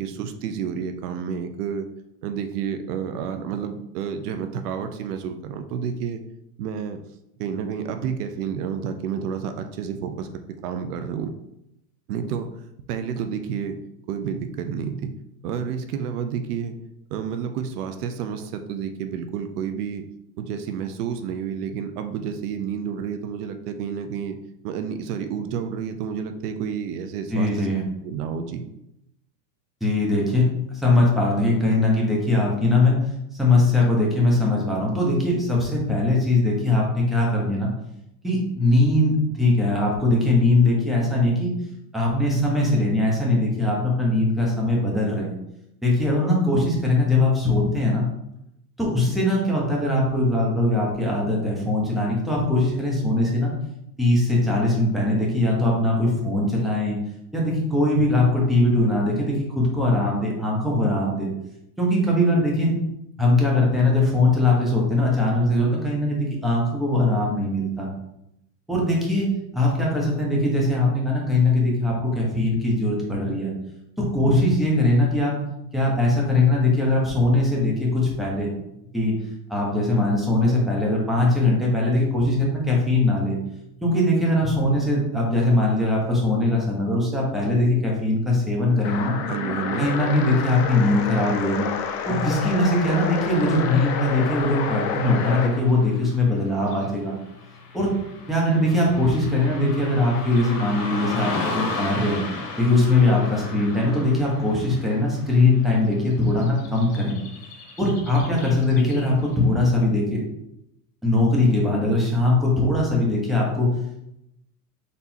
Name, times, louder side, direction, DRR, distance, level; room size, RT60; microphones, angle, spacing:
voice 1, 0.0-1.9 2.2-6.2 6.6-7.0 7.4-10.3 10.6-11.3 12.1-13.8 14.1-15.1 15.4-16.8 17.1-20.0 20.4-24.4 24.6-27.7 28.0-28.6 89.3-89.9, right 7 dB, 75° right, 8 dB, 0.6 m, -30 dB
voice 2, 27.3-27.8 29.8-30.5 30.7-33.0 33.3-37.7 38.2-41.5 41.9-45.4 45.8-48.1 48.8-53.5 54.0-57.0 57.3-61.3 61.8-62.7 63.2-67.9 68.7-69.3 69.5-73.5 74.0-75.3 75.7-78.5 78.9-79.1 79.5-83.4 83.8-89.2 89.8-91.7 92.0-97.1 97.7-97.9 98.3-102.2 102.6-107.1 107.8-110.2 111.0-113.7, left 2 dB, ahead, -4 dB, 1.0 m, -21 dB
sound 1, 88.8-95.6, left 6 dB, 35° left, 0.4 m, -29 dB
Car passing by / Traffic noise roadway noise, 95.2-109.4, left 3 dB, 60° left, 1.4 m, -36 dB
4.2 x 3.3 x 2.9 m, 0.82 s
supercardioid pair, 125°, 46 cm